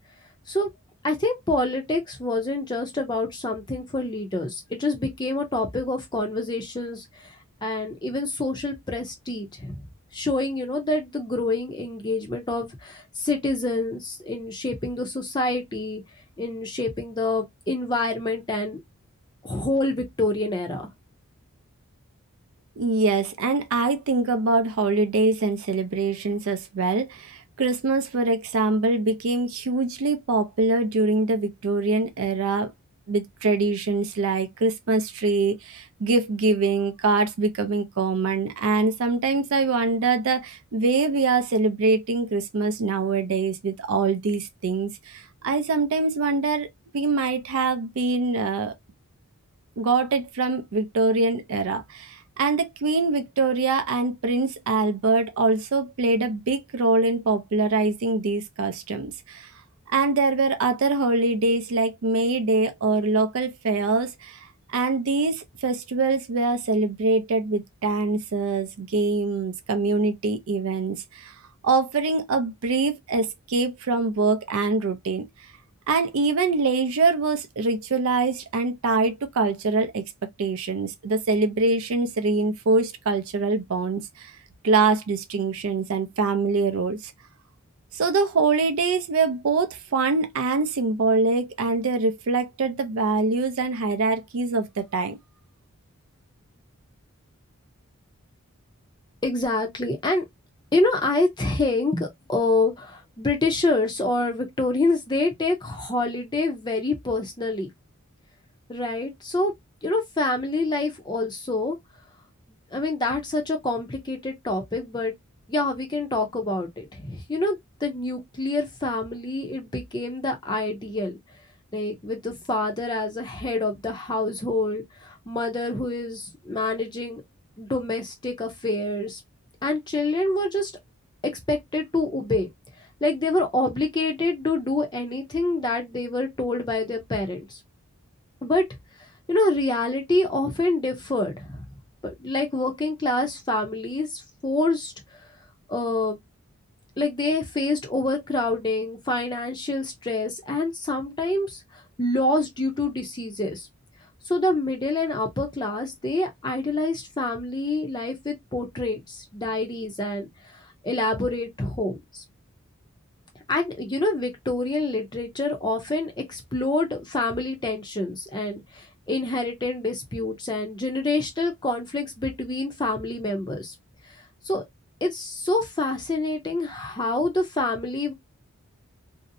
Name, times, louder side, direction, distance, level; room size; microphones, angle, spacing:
voice 1, 1.0-7.3 7.6-9.8 10.1-16.0 16.4-18.8 19.4-20.9 99.2-100.2 100.7-107.7 108.7-109.5 109.8-111.8 112.7-115.1 115.5-121.1 121.7-127.2 127.6-129.2 129.6-130.7 131.5-132.5 133.0-137.6 138.4-138.6 139.3-141.6 142.0-144.9 145.7-146.2 147.0-151.6 152.0-153.7 154.3-160.3 160.8-162.2 163.5-173.7 174.5-174.6 175.0-178.1, left 2 dB, 20° left, 0.6 m, -26 dB
voice 2, 22.8-32.7 33.1-46.7 46.9-48.7 49.8-59.5 59.9-64.4 64.7-71.3 71.6-75.3 75.9-84.3 84.6-87.1 87.9-95.2, right 3 dB, 70° right, 0.4 m, -24 dB
2.7 x 2.0 x 2.5 m
head